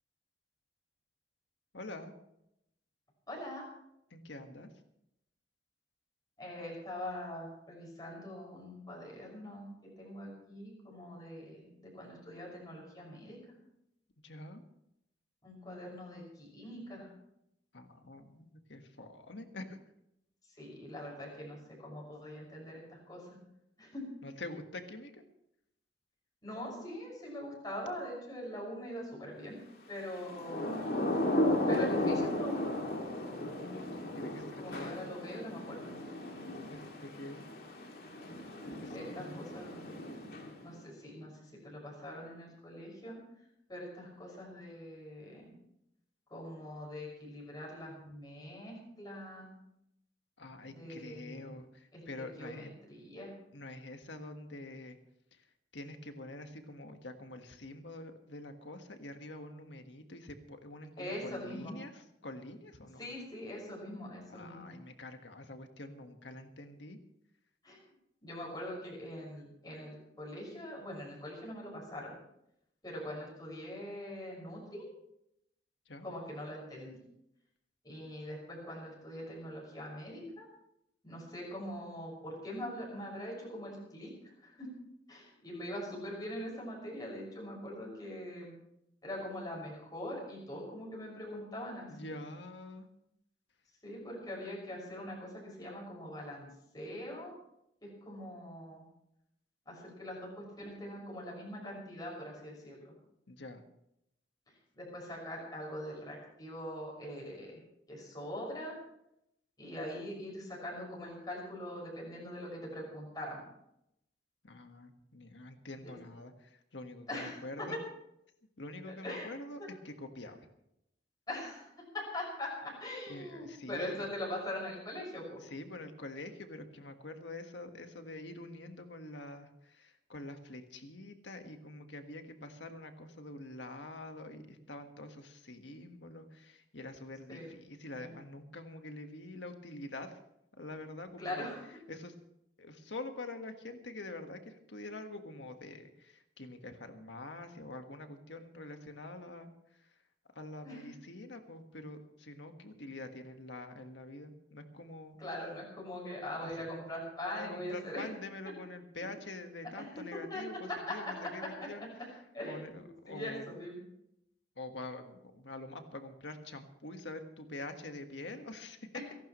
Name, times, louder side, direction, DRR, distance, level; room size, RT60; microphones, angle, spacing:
voice 1, 1.7-2.1 4.1-4.7 14.2-14.6 17.7-19.8 24.2-25.2 33.3-35.1 36.5-37.4 38.6-39.4 50.4-52.7 53.5-55.0 55.3-55.5 55.7-63.1 64.3-67.0 75.9-76.1 91.9-92.9 103.3-103.6 114.4-117.8 118.6-120.4 123.1-124.1 125.4-140.2 140.5-141.5 141.9-142.1 142.6-149.5 149.8-149.9 150.3-155.2 156.4-156.5 157.3-161.8 162.4-163.4 164.6-168.8, left 2 dB, 90° left, 6 dB, 1.6 m, -46 dB
voice 2, 3.3-3.6 6.4-13.4 15.4-17.1 20.5-23.3 23.8-24.0 26.4-29.6 29.9-30.8 31.7-32.6 34.6-35.8 38.9-39.8 40.6-43.2 43.7-45.5 46.3-49.5 50.6-51.5 51.9-52.0 52.4-53.3 61.0-61.7 63.0-64.8 67.6-67.8 68.2-72.1 72.8-74.9 76.0-77.0 77.8-80.5 81.0-84.7 85.1-88.5 89.0-92.1 93.8-97.3 97.8-98.8 99.7-102.9 104.7-107.6 107.9-108.8 109.6-113.4 115.8-115.9 117.1-117.8 118.8-119.3 119.6-119.7 121.3-121.7 121.9-125.4 137.3-137.5 137.9-138.1 141.2-141.6 150.6-150.8 155.2-158.0 159.8-161.0 161.2-161.7 162.3-163.8 168.9-169.0, left 1 dB, 20° left, -3 dB, 6.2 m, -42 dB
Thunder / Rain, 30.2-40.8, left 1 dB, 55° left, 2.4 m, -35 dB
29.5 x 11.5 x 3.2 m, 0.81 s
head